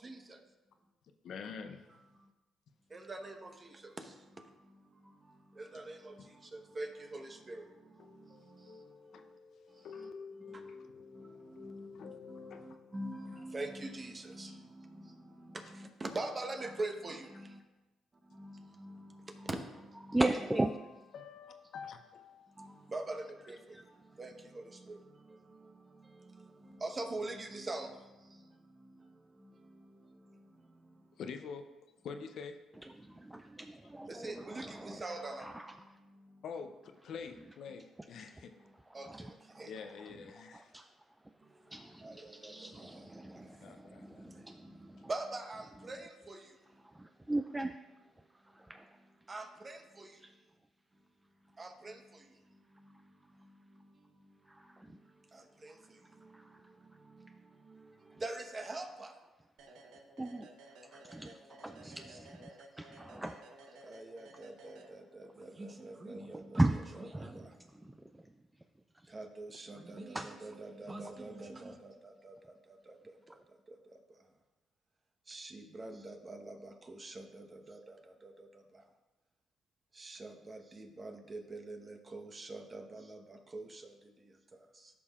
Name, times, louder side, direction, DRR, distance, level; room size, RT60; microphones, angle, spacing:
voice 1, 0.0-0.4 2.9-3.7 5.6-6.1 6.5-7.6 10.5-10.6 11.4-11.9 12.3-14.6 15.4-17.6 18.4-19.6 20.0-20.2 22.6-23.6 24.2-25.0 26.8-27.9 34.1-35.4 38.9-39.1 39.6-39.7 42.0-43.2 44.0-44.1 45.1-46.4 49.3-50.1 51.6-52.0 55.6-55.7 58.2-59.1 61.8-62.0 63.9-66.6 66.9-67.4 69.1-72.3 75.3-78.3 80.0-83.9, right 2 dB, 35° right, 5 dB, 1.0 m, -43 dB
voice 2, 1.2-1.8 8.0-13.4 21.1-22.8 31.1-31.7 32.0-32.6 36.4-38.5 39.6-40.7 43.6-44.4, left 6 dB, 70° left, 7 dB, 0.6 m, -47 dB
voice 3, 20.0-20.7 23.7-23.8 33.0-36.0 39.0-39.6 40.5-40.9 41.7-45.1 46.8-47.8 48.4-48.9 50.2-50.3 54.5-55.0 56.3-56.6 60.2-60.5 60.9-61.3 61.6-62.5 62.8-63.5 66.3-67.5 67.8-68.2 70.1-70.3, right 1 dB, 15° right, 6 dB, 0.3 m, -37 dB
sound 1, 59.6-65.4, right 2 dB, 80° right, 0.7 m, -56 dB
13.0 x 5.5 x 2.4 m, 1.1 s
supercardioid pair, 65°, 0 cm